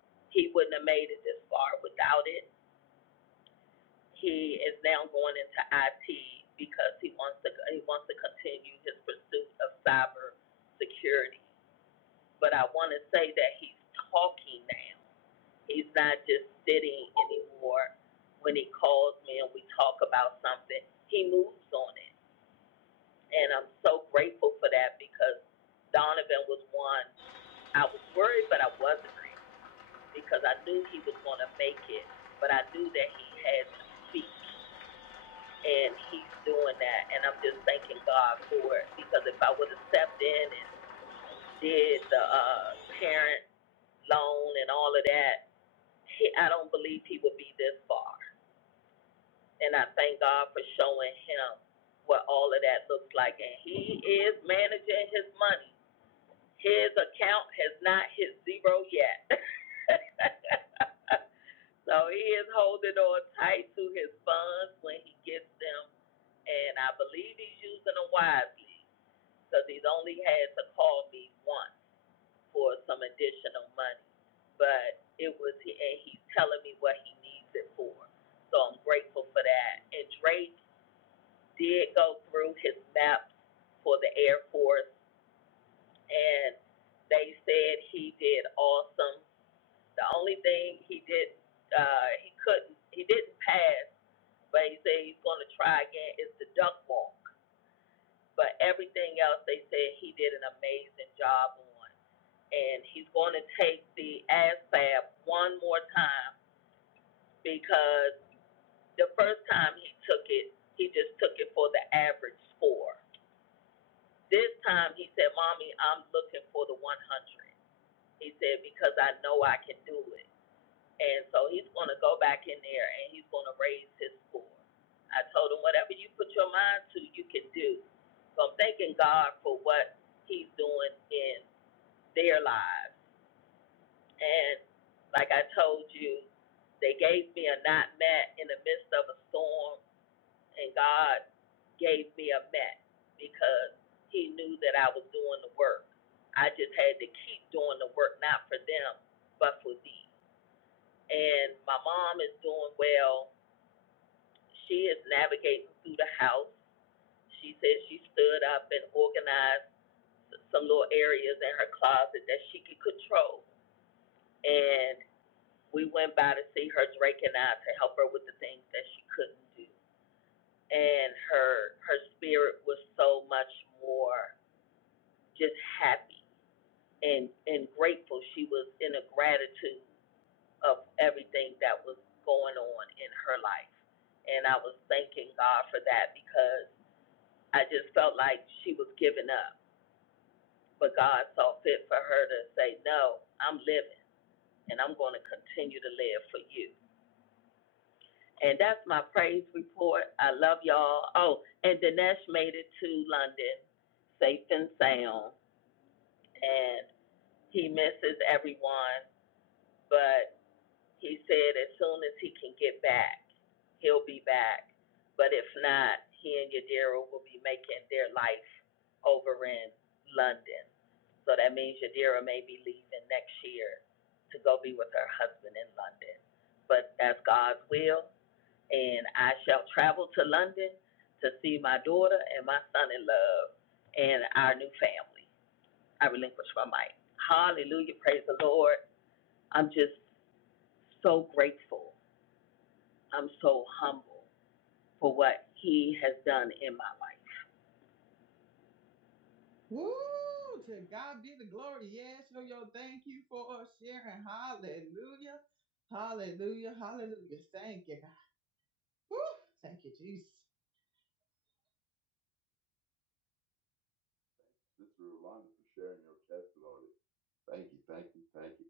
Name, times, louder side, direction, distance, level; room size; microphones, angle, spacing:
voice 1, 0.3-2.4 4.2-8.8 9.1-10.3 10.9-11.3 12.4-14.9 15.7-16.4 16.7-17.9 18.4-20.8 21.1-22.1 23.3-24.9 25.2-25.3 25.9-27.0 27.7-27.9 28.1-29.3 30.3-32.0 32.4-33.6 34.1-34.6 35.6-38.9 39.1-39.7 39.9-40.6 41.6-43.4 44.0-45.4 46.1-48.3 49.6-51.6 52.1-55.6 56.6-60.6 61.1-61.2 61.9-65.0 65.3-65.8 66.5-68.8 69.5-70.5 70.8-71.7 72.5-73.9 74.6-74.9 75.2-77.0 77.2-77.9 78.5-80.5 81.6-83.2 83.9-84.8 86.1-86.5 87.1-89.2 90.0-91.3 91.7-92.6 92.9-93.8 94.5-96.3 96.6-97.1 98.4-100.9 101.2-101.5 102.5-106.3 107.4-108.1 109.0-110.4 110.8-112.3 112.6-112.9 114.3-117.2 118.2-119.6 119.9-120.2 121.0-124.4 125.1-127.8 128.4-129.9 130.3-131.4 132.2-132.9 134.2-134.6 135.1-136.2 136.8-139.0 139.3-139.8 140.6-141.2 141.8-142.7 143.2-143.7 144.1-145.8 146.3-148.4 148.7-148.9 149.4-150.0 151.1-153.3 154.5-155.6 155.8-156.5 157.3-159.6 160.5-163.4 164.4-165.0 165.7-168.1 168.4-169.3 170.7-174.3 175.4-176.0 177.0-179.8 180.6-181.9 182.3-183.6 184.2-186.6 187.5-189.5 190.8-193.8 194.7-196.7 198.4-201.4 201.6-203.6 204.2-205.3 206.4-206.8 207.5-209.0 209.9-210.3 211.0-213.2 213.8-214.6 215.2-216.0 216.2-218.4 219.0-219.7 220.1-220.6 221.3-223.8 224.4-225.3 225.5-226.1 226.7-228.1 228.7-230.7 231.2-233.5 233.9-235.0 236.0-236.9 237.2-238.8 239.5-239.9 241.0-241.9 243.1-244.2 245.0-247.4, left 15 dB, 35° left, 0.5 m, -30 dB
sound 1, 27.2-43.2, left 8 dB, 70° left, 2.9 m, -50 dB
voice 2, 249.7-255.4 255.9-258.1 259.1-259.3 259.6-260.2, right 4 dB, 15° right, 1.7 m, -44 dB
voice 3, 264.8-265.5 265.8-266.9 267.5-268.5, right 6 dB, 70° right, 2.6 m, -50 dB
9.0 x 6.2 x 3.2 m
cardioid pair, 150°, 36 cm